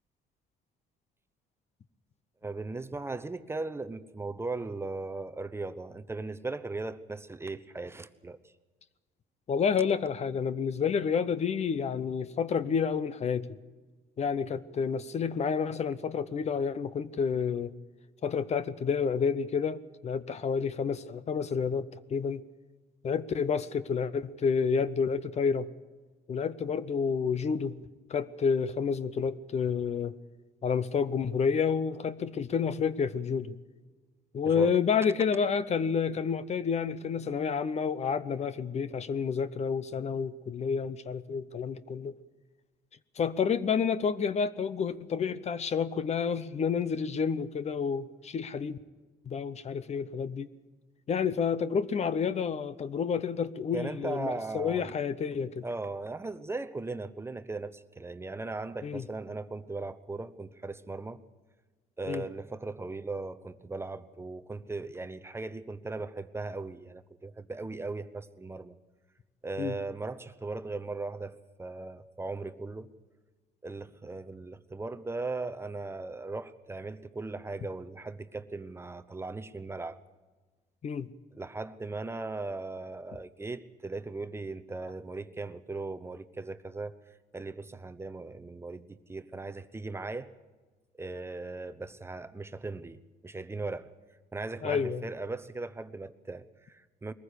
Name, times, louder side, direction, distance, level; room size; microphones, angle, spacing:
voice 1, 2.4-8.4 34.4-34.8 53.7-54.9 55.3-61.2 62.0-68.8 69.4-72.9 73.6-80.0 81.3-87.0 87.3-90.3 91.0-93.0 93.2-93.9 94.3-97.1, right 3 dB, 15° right, 0.8 m, -38 dB
voice 2, 9.5-13.6 14.2-17.7 18.2-22.4 23.0-25.7 26.3-27.8 28.1-30.2 30.6-33.6 34.3-42.1 43.2-48.8 49.3-50.5 51.1-55.6 58.8-59.0 62.1-62.2 69.6-69.7 80.8-81.1 94.6-95.0, left 6 dB, 40° left, 0.8 m, -29 dB
21.5 x 15.0 x 8.3 m
cardioid pair, 110°, 17 cm